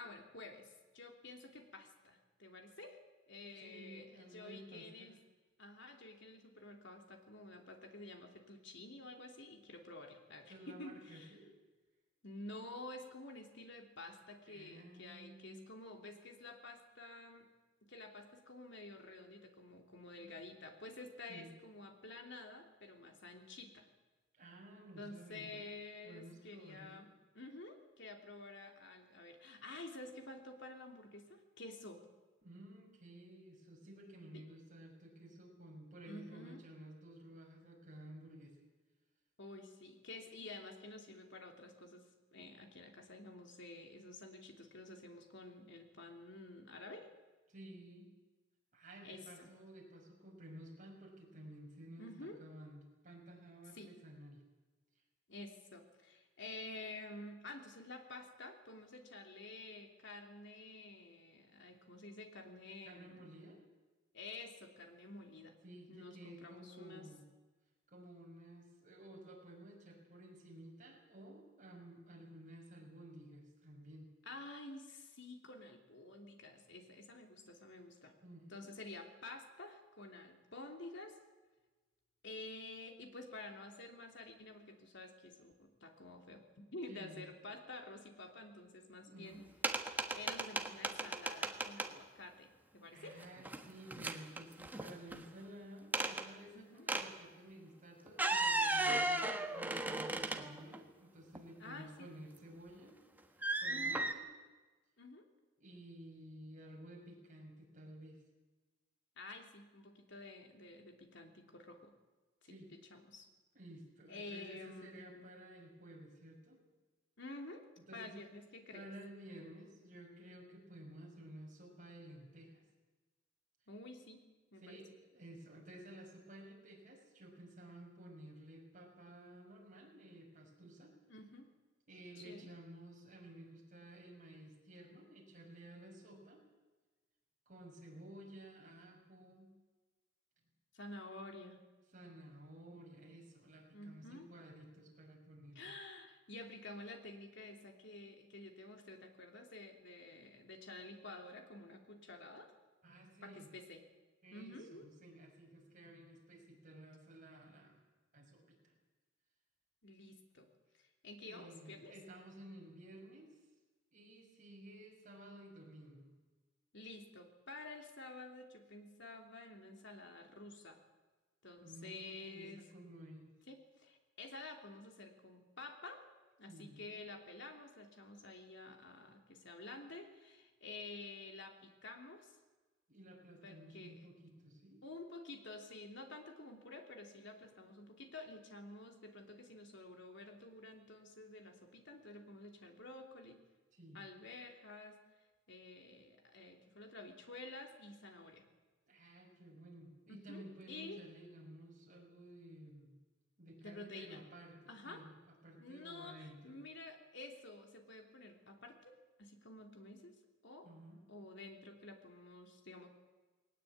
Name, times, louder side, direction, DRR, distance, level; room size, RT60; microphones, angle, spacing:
voice 1, 0.0-3.0 3.3-5.1 5.6-11.3 12.2-17.5 17.9-23.9 25.0-27.1 27.3-32.1 34.3-34.4 36.0-36.6 39.4-47.1 49.0-49.5 52.0-52.4 53.7-53.9 55.3-63.3 64.1-65.6 65.9-67.1 74.3-78.1 78.5-81.2 82.2-89.4 90.1-93.2 96.5-96.9 101.6-102.1 103.7-104.0 105.0-105.2 109.2-111.9 112.4-113.3 114.1-115.3 117.2-117.6 117.9-118.9 123.7-124.2 124.5-124.8 131.1-131.5 132.2-132.5 140.7-141.6 143.7-144.3 145.5-152.5 153.2-153.8 154.3-154.9 159.8-160.5 160.8-161.9 166.7-170.8 171.4-172.6 173.5-176.0 176.4-182.3 183.4-183.9 184.8-193.4 193.9-195.0 195.5-198.4 200.1-201.0 203.6-204.2 204.7-205.0 205.6-210.7 211.1-212.9, left 2 dB, 65° left, 4 dB, 3.1 m, -51 dB
voice 2, 3.4-5.1 10.5-11.5 14.5-15.7 20.2-20.3 21.3-21.5 24.3-25.6 26.0-27.0 32.4-38.6 47.5-48.1 48.7-54.4 62.8-63.6 65.6-67.2 67.9-74.1 78.2-78.7 86.9-87.2 89.1-89.5 92.9-102.9 103.6-104.3 105.6-108.2 112.5-112.7 113.5-116.6 117.9-118.2 118.7-122.6 124.6-131.0 131.9-136.4 137.5-139.5 141.9-145.7 152.8-153.5 154.2-157.8 158.1-158.7 161.2-163.4 163.9-166.2 171.6-173.3 176.5-176.9 182.9-184.8 193.7-194.0 198.9-202.9 203.4-206.6 210.6-211.0, right 1 dB, 45° right, 0 dB, 6.5 m, -54 dB
sound 1, 89.6-91.9 93.2-93.6 93.9-95.2 95.9-96.2 96.9-97.1 98.1-100.8 101.3-101.4 103.4-104.1, right 2 dB, 10° right, 1.5 m, -35 dB
20.5 x 19.0 x 8.6 m, 1.2 s
head